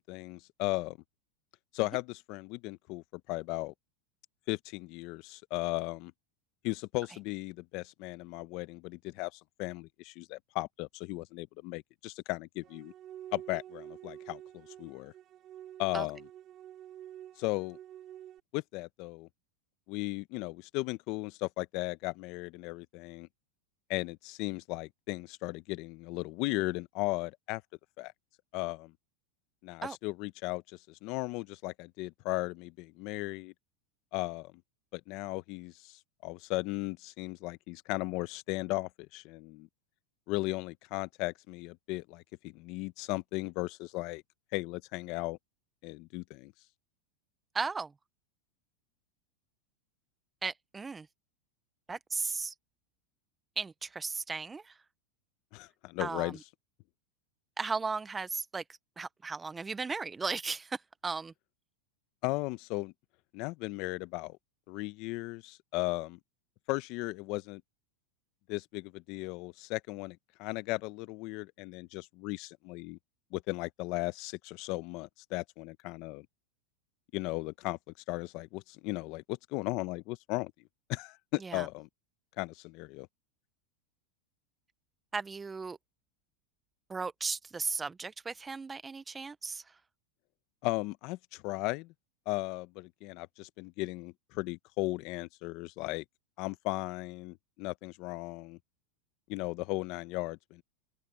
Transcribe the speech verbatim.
things. Um, so I Mhm. have this friend, we've been cool for probably about fifteen years. Um, he was supposed to Okay. be the best man in my wedding, but he did have some family issues that popped up, so he wasn't able to make it. Just to kind of give you a background of like how close we were. Okay. Um, so with that though, we, you know, we still been cool and stuff like that, got married and everything. And it seems like things started getting a little weird and odd after the fact. Um, now I Oh, still reach out just as normal, just like I did prior to me being married. Um, but now he's all of a sudden seems like he's kind of more standoffish and really only contacts me a bit like if he needs something versus like, hey, let's hang out and do things. oh, eh, mm, that's interesting. I know, right? Um, It's- how long has like how how long have you been married? Like, um, Um, so now I've been married about three years. Um, the first year it wasn't this big of a deal. Second one, it kinda got a little weird, and then just recently, within, like, the last six or so months, that's when it kinda you know, the conflict started. It's like, "What's" you know, like, "What's going on? Like, what's wrong with you?" yeah. Um, kinda scenario. Have you broached the subject with him by any chance? Um, I've tried, uh, but again, I've just been getting pretty cold answers, like, "I'm fine, nothing's wrong," you know, the whole nine yards,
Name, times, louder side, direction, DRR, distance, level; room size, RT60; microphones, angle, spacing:
voice 1, 0.1-1.0 1.7-3.7 4.5-6.1 6.6-12.9 13.3-15.1 15.8-16.2 17.4-17.8 18.5-19.3 19.9-23.3 23.9-27.6 28.0-28.1 28.5-28.9 29.6-33.5 34.1-34.5 34.9-39.7 40.3-44.2 44.5-45.4 45.8-46.5 55.5-56.4 62.2-62.9 63.3-64.4 64.7-66.2 66.7-67.6 68.5-73.0 73.3-76.3 77.1-77.8 78.1-80.5 80.9-81.9 82.4-83.1 90.6-91.9 92.3-96.0 96.4-98.6 99.3-100.6, left 22 dB, 50° left, 0.8 m, -36 dB
sound 1, 12.6-18.4, right 12 dB, 35° right, 0.8 m, -48 dB
voice 2, 47.5-47.9 50.4-51.1 51.9-52.5 53.6-54.8 56.0-56.4 57.6-58.6 59.0-61.3 81.4-81.7 85.1-85.8 86.9-89.6, right 4 dB, 15° right, 0.5 m, -36 dB
open air
supercardioid pair, 140°, 0 cm